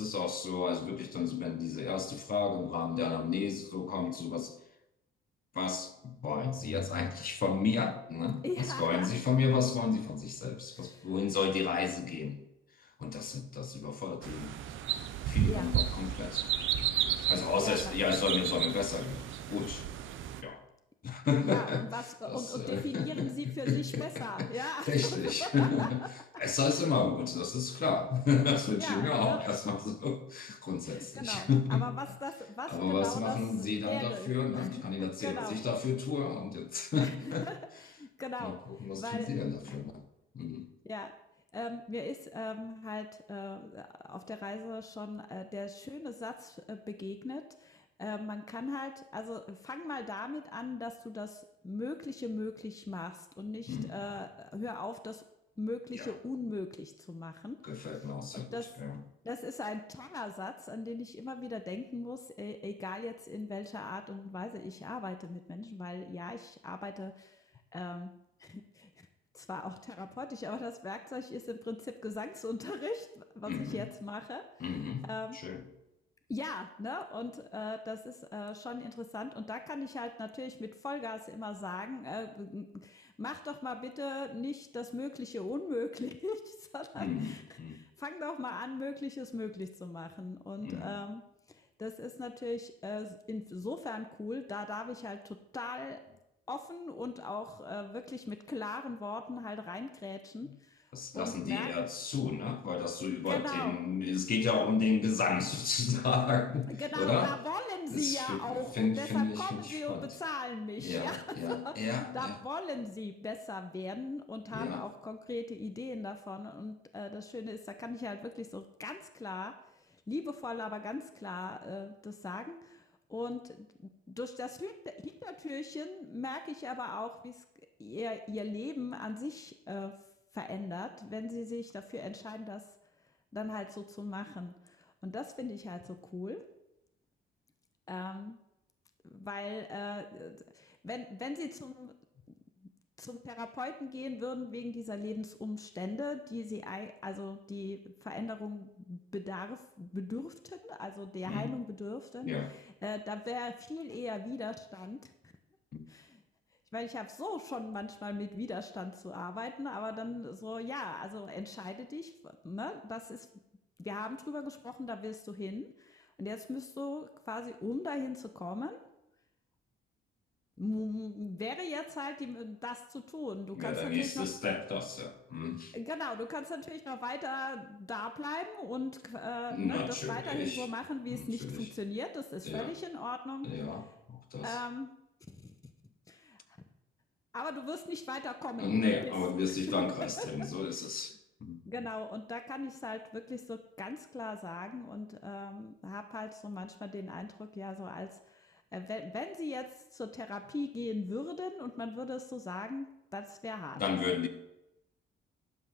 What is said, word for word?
ist auch so, also wirklich dann so, wenn diese erste Frage im Rahmen der Anamnese so kommt, so was, was wollen Sie jetzt eigentlich von mir? Ne? Was wollen Sie Ja. von mir? Was wollen Sie von sich selbst? Was, wohin soll die Reise gehen? Und das, sind- das überfordert die viele dann Ja. auch komplett. Also außer Ja, es, ja, es soll mir, soll mir besser gehen. Gut, ja. Ja, und was und, Das, und äh, definieren Sie für sich besser. Ja. richtig. Besser ist immer gut, das ist klar. Das wünsche ich Ja, mir auch ne? erstmal so grundsätzlich. Genau. Aber was das, was Aber was genau machen das Sie dann wäre. dafür? Ne? Ich kann Ihnen erzählen, was Genau. ich dafür tue und jetzt mal Genau. gucken, was tun Sie Weil denn dafür? Ne? Mhm. Ja, ähm, mir ist ähm, halt äh, auf der Reise schon äh, der schöne Satz äh, begegnet. Äh, man kann halt, also fang mal damit an, dass du das Mögliche möglich machst und nicht Mhm. äh, hör auf, das Ja, Mögliche unmöglich zu machen. gefällt mir auch sehr Und gut. das, Ja. das ist ein toller Satz, an den ich immer wieder denken muss, e- egal jetzt in welcher Art und Weise ich arbeite mit Menschen, weil ja, ich arbeite ähm, zwar auch therapeutisch, aber das Werkzeug ist im Prinzip Gesangsunterricht, was ich jetzt Mhm. mache. Mhm. Ähm, Schön. ja, ne? Und äh, das ist äh, schon interessant. Und da kann ich halt natürlich mit Vollgas immer sagen, äh, mach doch mal bitte nicht das Mögliche unmöglich, sondern Mhm. Mhm. fang doch mal an, Mögliches möglich zu machen. Und Mhm. ähm, das ist natürlich äh, insofern cool, da darf ich halt total offen und auch äh, wirklich mit klaren Worten halt reingrätschen Das lassen und die merken, eher zu, ne? Weil das so über genau, den, es geht ja auch um den Gesang sozusagen, genau, da oder? wollen sie Das ja finde auch und find, deshalb find ich, kommen find ich sie und spannend. bezahlen mich. Ja, Ja, ja, so, ja, da ja, wollen sie besser werden und haben ja. auch konkrete Ideen davon. Und äh, das Schöne ist, da kann ich halt wirklich so ganz klar, liebevoll, aber ganz klar äh, das sagen. Und durch das Hinter- Hintertürchen merke ich aber auch, wie es ihr, ihr Leben an sich äh, verändert, wenn sie sich dafür entscheiden, das dann halt so zu machen. Und das finde ich halt so cool. Ähm, weil äh, wenn, wenn sie zum, zum Therapeuten gehen würden wegen dieser Lebensumstände, die sie, ei- also die Veränderung bedarf, bedürften, also der Mhm. Heilung bedürften, Ja. äh, da wäre viel eher Widerstand. Ich meine, ich habe so schon manchmal mit Widerstand zu arbeiten, aber dann so, ja, also entscheide dich, ne? Das ist, wir haben drüber gesprochen, da willst du hin. Und jetzt müsst du quasi, um dahin zu kommen, m- wäre jetzt halt die, das zu tun. Du Ja, kannst der natürlich nächste noch, Step, das, ja. Mhm. genau, du kannst natürlich noch weiter da bleiben und äh, ne, das weiterhin so Natürlich, machen, wie es nicht natürlich. funktioniert. Das ist Ja, völlig in Ordnung. ja, auch das. Ähm, aber du wirst nicht weiterkommen Nee, aber bis. du wirst dich da im Kreis drehen, so ist es. Mhm. Genau, und da kann ich es halt wirklich so ganz klar sagen und ähm, habe halt so manchmal den Eindruck, ja, so als, äh, wenn, wenn sie jetzt zur Therapie gehen würden und man würde es so sagen, das wäre hart. Dann würden die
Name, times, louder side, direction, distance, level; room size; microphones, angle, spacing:
voice 1, 0.0-4.5 5.5-12.4 13.0-14.6 15.2-16.9 17.3-19.9 20.4-20.6 21.0-21.9 22.2-26.1 26.4-31.9 32.7-37.5 38.4-40.1 40.3-40.7 53.7-53.9 55.9-56.1 57.6-59.0 73.5-73.9 74.6-75.1 75.3-75.6 87.0-87.8 90.6-91.0 100.9-107.3 107.9-110.1 110.8-112.4 114.5-114.9 151.3-151.6 152.2-152.5 155.7-155.9 173.6-175.7 179.5-180.7 181.1-181.7 182.4-182.7 183.4-184.6 188.6-191.1 191.4-191.6 203.8-204.3, left 6 dB, 45° left, 1.2 m, -33 dB
voice 2, 8.4-9.1 10.7-11.2 15.5-15.7 17.6-17.9 21.4-25.9 26.7-26.9 28.7-29.4 30.9-34.7 35.0-35.6 37.0-39.3 39.7-39.8 40.8-41.1 41.5-55.2 55.6-58.8 59.2-67.4 67.7-68.1 68.4-68.9 69.3-75.4 76.3-87.4 87.7-91.2 91.5-96.0 96.5-100.9 101.1-101.7 103.3-103.8 106.7-127.4 127.8-129.9 130.3-132.6 133.3-136.4 137.9-138.4 139.0-141.9 143.0-155.1 155.9-156.2 156.7-163.3 163.8-168.8 170.6-174.3 175.7-183.9 184.4-184.9 185.3-185.6 186.1-186.4 187.3-188.7 189.0-189.1 189.4-189.7 190.2-190.8 191.7-203.8, left 3 dB, 15° left, 0.8 m, -40 dB
sound 1, 14.2-20.4, right 11 dB, 80° right, 0.7 m, -33 dB
11.0 x 5.5 x 6.5 m
cardioid pair, 90°, 20 cm